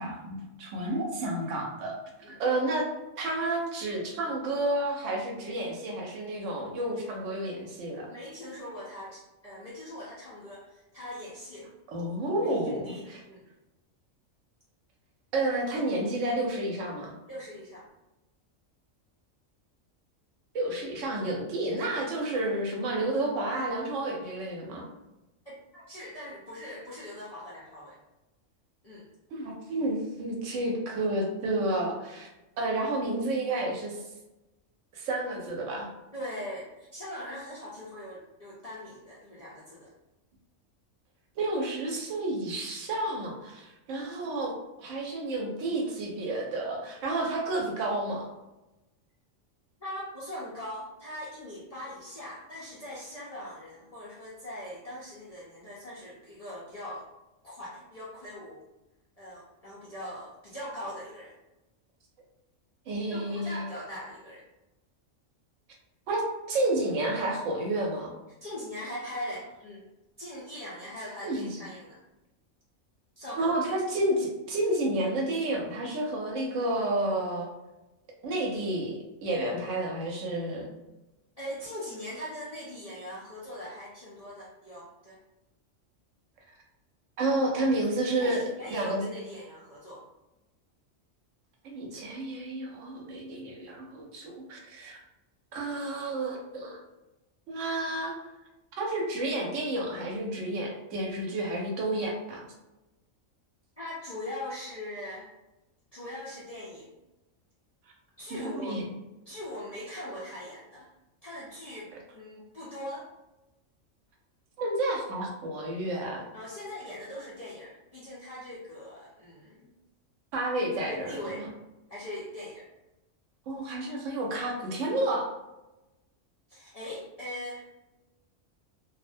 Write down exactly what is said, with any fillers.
纯香港的。呃，那他只唱歌，还是只演戏，还是那种又唱歌又演戏的？没听说过他，呃，没听说过他唱歌，他演戏，也是影哦，帝，嗯，呃，他年纪在六十以上吗？六十以上。六十以上影帝，那就是什么刘德华啊、梁朝伟这一类的吗？是，但是不是不是刘德华和梁朝伟？嗯，大致是这个的，呃，然后名字应该也是三三个字的吧？对，香港人很少听说有有单名的，就是两个字的。六十岁以上，然后还是影帝级别的，然后他个子高吗？他不算高，他一米八以下，但是在香港人或者说在当时那个年代，算是一个比较快、比较魁梧，呃，然后比较比较高的一个人，就骨架比诶，较大的一个人。他近几年还活跃吗？近几年还拍嘞，嗯，近一两年还有他的电影上映呢，算活跃。然后他近几近几年的电影，他是和那个内地演员拍的，还是？呃，近几年他跟内地演员合作的还挺多的，有，对，然后他名字他以是前也有跟两个字，内地演员合作。哎以前也有和内地演员合作。啊，他他是只演电影还是只演电视剧，还是都演呀？他主要是主要是电影。剧我都演。剧我没看过他演的，他的剧嗯不多，现在还活跃，然后现在演的都是电影儿，毕竟他这个嗯咖位在这儿地位了。还是电影儿。哦，还是很有咖。古天乐。哎，呃，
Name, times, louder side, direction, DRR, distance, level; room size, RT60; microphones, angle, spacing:
voice 1, 0.0-2.0 2.4-2.9 3.2-8.1 11.9-13.2 15.3-17.1 20.5-24.9 29.3-32.3 32.6-34.0 34.9-35.9 41.4-44.5 44.8-48.3 62.9-63.7 66.1-68.1 71.2-71.5 73.4-77.5 78.2-80.7 87.2-88.4 88.7-89.1 91.6-95.0 95.5-96.8 97.5-98.2 98.8-102.5 108.3-108.8 114.6-116.2 120.3-121.5 123.5-125.3, right 1 dB, 75° right, 0 dB, 0.9 m, -30 dB
voice 2, 8.1-11.7 12.4-13.4 17.3-17.9 25.4-28.0 28.8-29.0 36.1-39.9 49.8-57.1 57.4-58.6 59.2-61.3 63.1-64.4 68.4-69.8 70.2-72.0 73.2-73.6 81.4-85.2 88.2-90.0 103.8-105.3 105.9-106.9 108.2-108.8 109.3-110.9 111.2-113.1 116.3-119.7 120.8-121.5 121.9-122.6 126.5-127.6, left 1 dB, 55° left, -8 dB, 0.4 m, -41 dB
2.5 x 2.1 x 2.5 m, 1.0 s
omnidirectional pair, 1.3 m